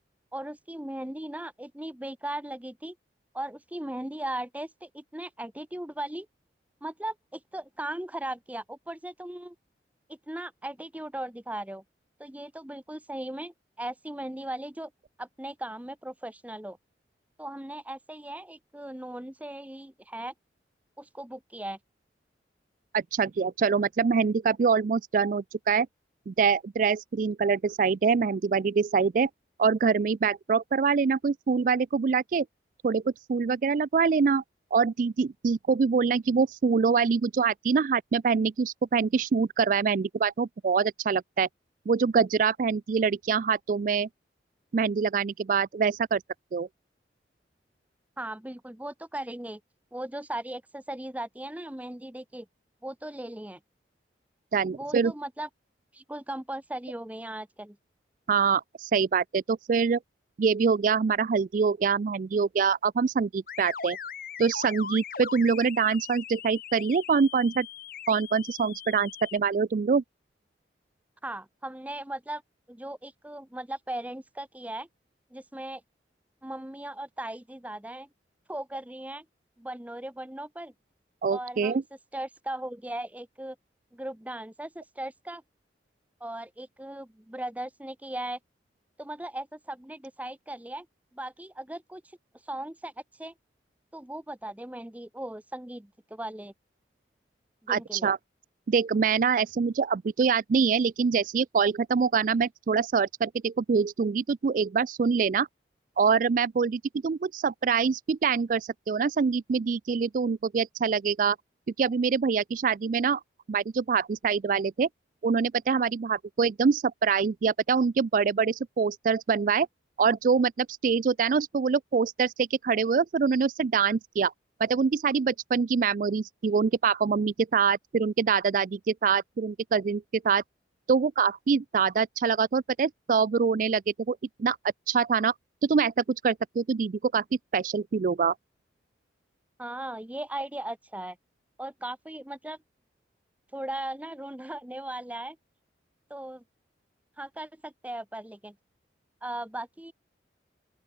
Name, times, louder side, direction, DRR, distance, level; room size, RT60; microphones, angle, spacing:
voice 1, 0.3-3.0 3.3-6.3 6.8-9.6 10.1-11.8 12.2-14.9 15.2-16.8 17.4-20.3 21.0-21.8 48.2-49.6 49.9-52.5 52.8-53.6 54.7-55.5 55.9-57.8 71.2-72.4 72.7-74.9 75.3-75.8 76.4-78.1 78.5-79.3 79.6-80.7 81.3-81.8 82.1-83.6 83.9-85.4 86.2-88.4 89.0-90.9 91.1-92.0 92.5-92.9 93.2-93.3 93.9-96.5 97.6-98.1 139.6-141.2 141.6-142.6 143.5-145.4 146.1-146.4 147.2-148.5 149.2-149.9, right 1 dB, 10° right, 0.7 m, -38 dB
voice 2, 22.9-25.9 26.3-29.3 29.6-32.5 32.8-34.4 34.7-41.5 41.9-44.1 44.7-46.2 46.5-46.7 54.5-55.1 58.3-60.0 60.4-64.0 64.4-67.7 68.1-70.0 81.2-81.8 97.7-98.2 98.7-105.5 106.0-111.4 111.8-113.2 113.5-114.9 115.2-119.7 120.0-124.3 124.6-130.4 130.9-133.8 134.1-134.6 134.9-135.3 135.6-137.2 137.5-138.3, right 5 dB, 45° right, 0.3 m, -25 dB
sound 1, 63.5-69.4, left 7 dB, 50° left, 1.2 m, -41 dB
open air
head